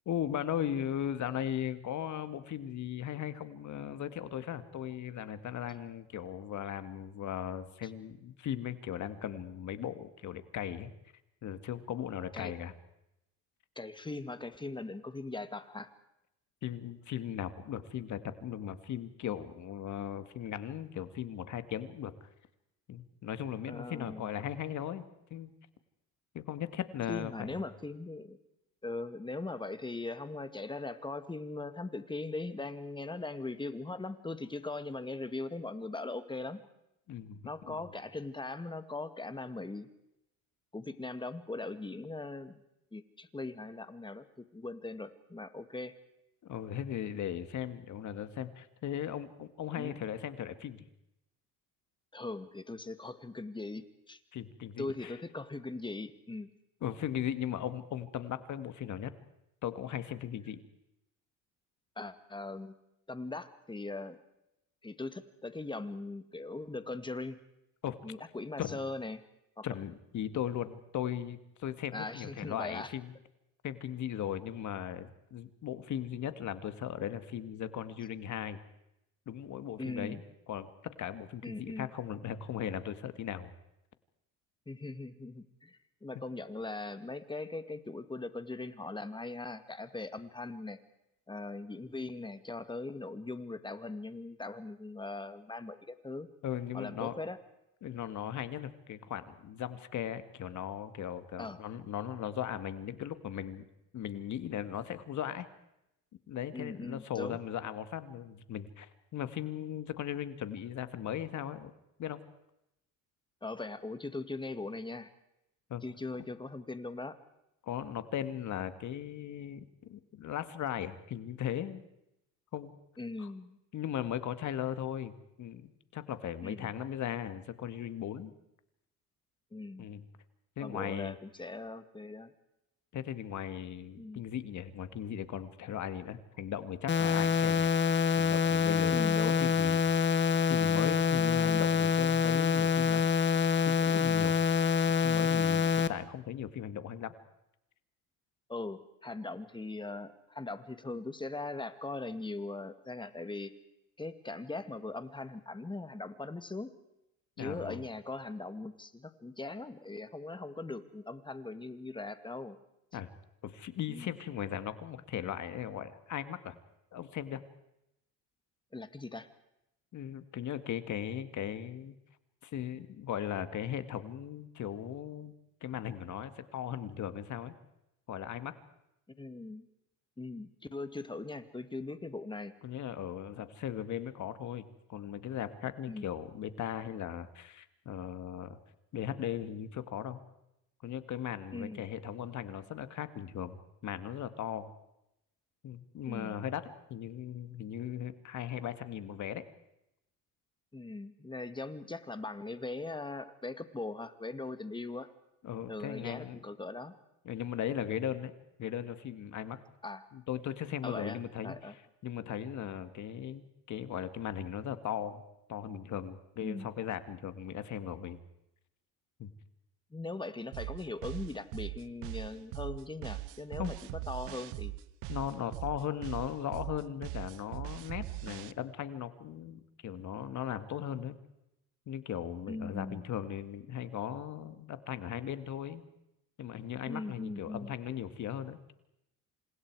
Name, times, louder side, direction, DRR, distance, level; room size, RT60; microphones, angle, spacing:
voice 1, 0.1-10.9 11.4-12.7 16.6-22.1 22.9-25.0 25.3-25.5 26.3-27.5 37.1-37.8 46.4-50.8 54.3-55.2 56.8-59.1 59.6-60.6 67.8-68.0 68.6-68.8 69.6-73.1 73.6-78.6 79.3-80.2 80.5-83.5 96.4-97.1 97.8-103.6 103.9-105.5 106.3-111.7 112.0-112.2 115.7-115.8 117.6-121.8 122.5-122.7 123.2-123.3 123.7-128.3 129.8-130.0 130.6-131.2 132.9-137.7 138.2-140.0 140.5-143.1 143.7-144.3 145.0-147.1 157.4-157.8 162.9-163.1 163.4-166.6 166.9-167.4 169.9-172.0 172.4-175.3 175.6-177.5 178.1-178.6 182.6-188.6 188.9-190.2 190.8-194.7 195.6-199.4 205.4-206.4 207.3-208.3 208.6-209.6 210.1-215.2 215.5-218.2 219.2-219.3 223.6-223.8 225.1-231.2 231.9-235.8 236.4-238.7, left 10 dB, 55° left, 11 dB, 2.0 m, -38 dB
voice 2, 13.8-15.9 23.7-24.3 27.1-28.4 28.8-36.6 37.4-39.9 40.7-42.6 42.9-45.9 49.8-50.0 52.1-54.2 54.8-56.5 62.0-62.7 63.1-64.2 64.8-67.4 68.0-69.2 69.6-69.7 71.9-72.9 79.8-80.2 81.4-81.9 84.7-90.8 91.3-96.3 96.7-97.4 101.4-101.6 106.5-107.4 113.4-115.1 115.8-117.2 123.0-123.6 126.4-126.7 129.5-129.9 130.6-132.3 134.0-134.2 138.9-139.4 141.4-141.6 148.5-153.5 154.0-156.7 157.4-162.6 163.9-164.1 168.7-169.3 179.2-179.7 180.2-182.5 185.9-186.0 191.5-191.8 196.1-196.4 200.7-205.1 205.7-206.9 209.8-210.1 210.8-211.2 211.4-211.7 216.4-216.7 219.9-223.8 224.1-224.7 232.5-233.1 236.9-237.7, left 3 dB, 15° left, 11 dB, 1.9 m, -40 dB
sound 1, 136.9-145.9, left 6 dB, 30° left, 1.2 m, -26 dB
sound 2, 220.5-228.5, right 17 dB, 85° right, 1.0 m, -40 dB
28.5 x 26.5 x 4.8 m, 0.85 s
cardioid pair, 105°, 35 cm